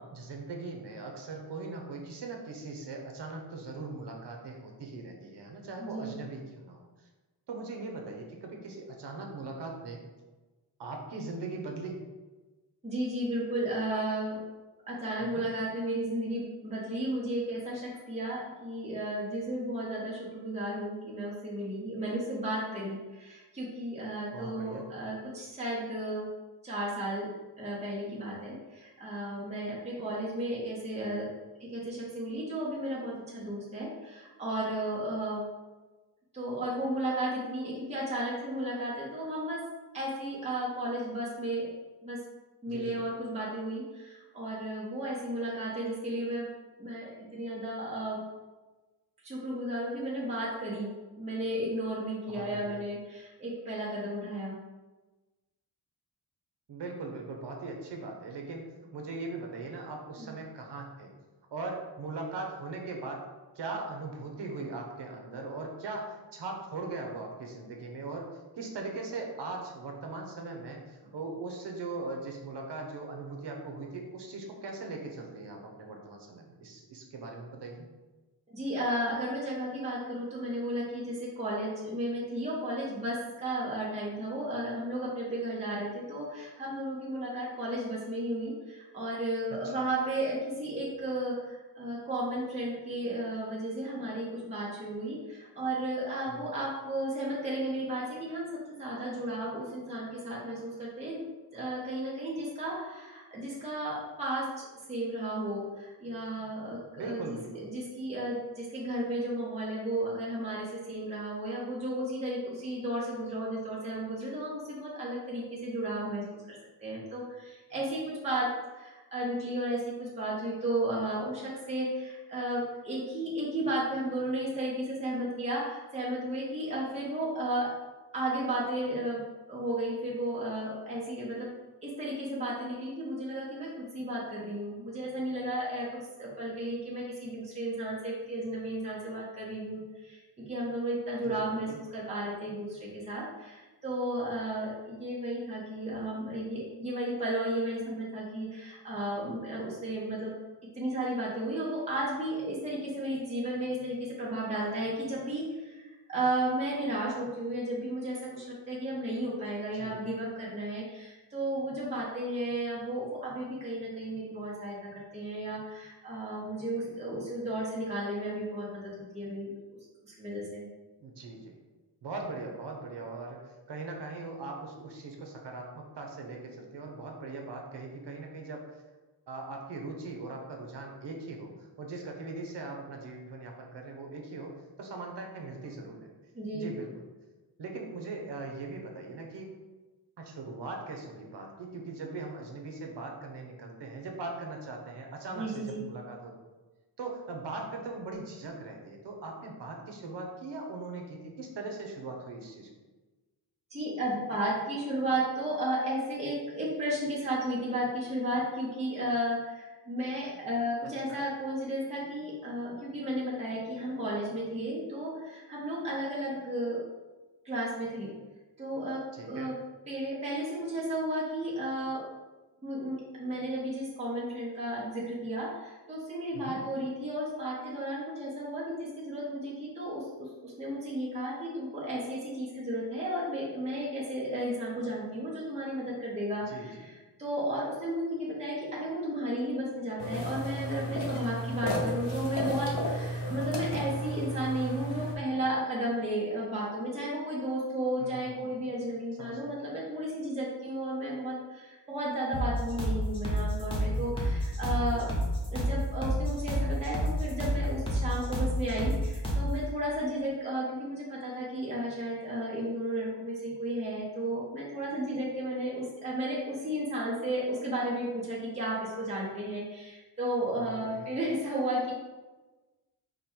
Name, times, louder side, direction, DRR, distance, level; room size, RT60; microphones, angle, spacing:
voice 1, 0.0-6.9 7.5-10.0 10.8-12.0 15.2-15.5 24.3-24.9 30.0-30.1 42.7-43.0 52.3-52.8 56.7-58.7 58.9-61.1 61.5-63.3 63.5-68.3 68.6-77.9 89.5-89.8 96.3-96.5 106.9-107.6 141.2-141.8 159.7-160.0 166.8-167.0 171.0-171.6 172.0-178.8 179.3-186.1 186.5-186.9 187.6-189.5 190.2-196.3 197.0-202.7 211.1-211.2 219.1-219.5 226.3-226.6 236.5-236.9 248.0-248.6 249.2-249.7 254.8-255.1 270.6-271.1, right 3 dB, 75° right, 2 dB, 0.9 m, -40 dB
voice 2, 5.8-6.2 12.8-14.4 14.9-26.3 26.6-31.3 31.7-35.4 36.3-39.6 39.9-41.7 42.0-42.2 42.6-46.5 46.8-48.2 49.2-50.9 51.2-54.6 60.2-60.3 78.5-101.2 101.5-116.5 116.8-127.7 128.1-131.5 131.8-135.9 136.2-150.3 150.7-169.5 170.0-170.7 186.3-186.7 195.4-195.8 203.7-216.8 217.4-218.1 218.6-219.6 219.9-222.0 222.6-255.1 255.5-271.9, right 1 dB, 15° right, -7 dB, 0.9 m, -34 dB
sound 1, 240.0-245.1, equal, 75° left, 0.9 m, -33 dB
sound 2, 252.3-259.5, equal, 15° left, 0.9 m, -29 dB
5.1 x 2.3 x 4.4 m, 1.2 s
wide cardioid pair, 175°, 42 cm